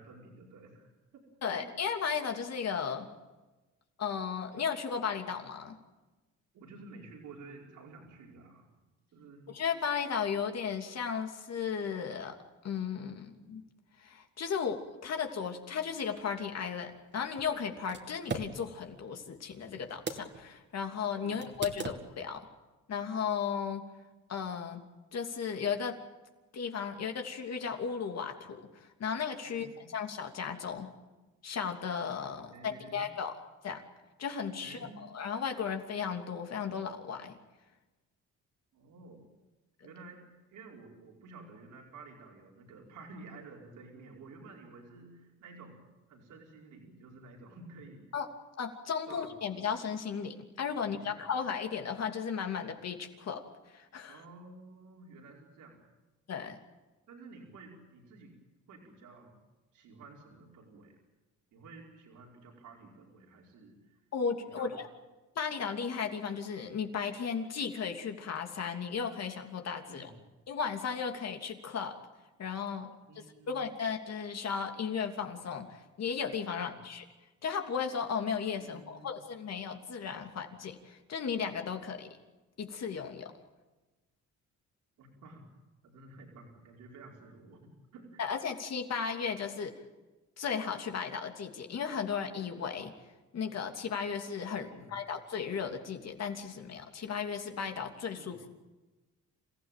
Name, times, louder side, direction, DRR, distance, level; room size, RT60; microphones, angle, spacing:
voice 1, 0.0-1.2 1.5-1.6 6.5-8.7 9.1-9.5 21.2-21.4 29.5-29.9 32.5-33.1 34.6-35.1 38.7-39.3 39.8-40.2 40.5-45.8 46.1-48.0 49.1-49.3 50.8-51.3 54.1-55.8 57.1-58.3 58.7-59.3 59.7-61.0 61.5-64.0 64.4-64.7 69.9-70.2 73.1-73.7 78.6-79.2 85.0-85.5 85.8-88.2 94.7-94.9 98.1-98.4, right 3 dB, 80° right, -1 dB, 5.2 m, -52 dB
voice 2, 1.4-3.1 4.0-5.8 9.5-12.3 12.6-13.6 14.0-22.4 22.9-23.8 24.3-24.8 25.1-26.0 26.5-30.9 31.4-33.3 33.6-33.8 34.2-37.3 48.1-48.3 48.6-53.4 53.7-54.2 56.3-56.6 64.1-64.8 65.3-70.1 70.5-72.0 72.4-72.9 73.1-77.0 77.4-82.1 82.6-83.3 88.2-89.7 90.4-92.9 93.3-98.4, left 6 dB, 60° left, 4 dB, 2.9 m, -35 dB
sound 1, 16.7-20.5 20.8-20.9 21.4-22.4, right 4 dB, 35° right, 2.3 m, -42 dB
27.5 x 15.5 x 9.2 m, 1.2 s
cardioid pair, 90°, 30 cm